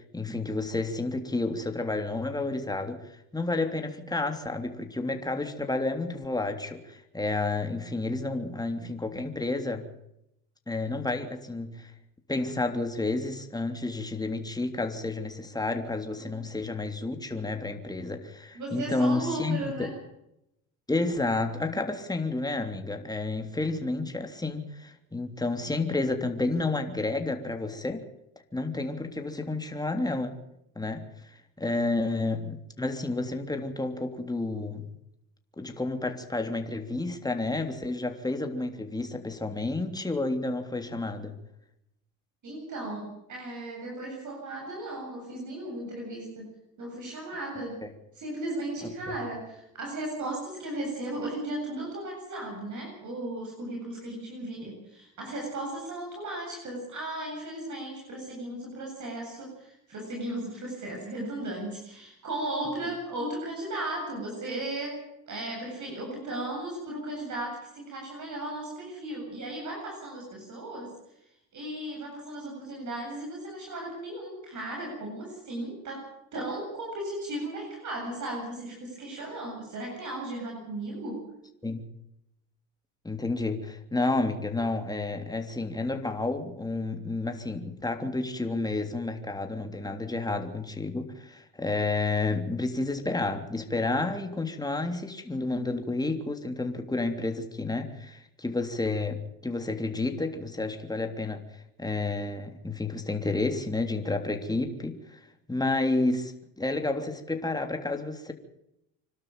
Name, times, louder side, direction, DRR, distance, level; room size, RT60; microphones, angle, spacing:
voice 1, 0.1-9.9 10.7-11.9 12.3-19.9 20.9-28.0 28.5-30.4 30.7-34.9 35.6-41.4 49.1-49.2 81.6-81.8 83.0-105.2 105.5-108.3, left 2 dB, 10° left, 5 dB, 3.3 m, -30 dB
voice 2, 18.5-19.9 31.9-32.0 42.4-46.5 46.8-47.8 48.1-71.0 71.5-81.3, right 1 dB, 45° right, 0 dB, 7.8 m, -36 dB
26.5 x 12.5 x 9.0 m, 0.82 s
supercardioid pair, 85°, 40 cm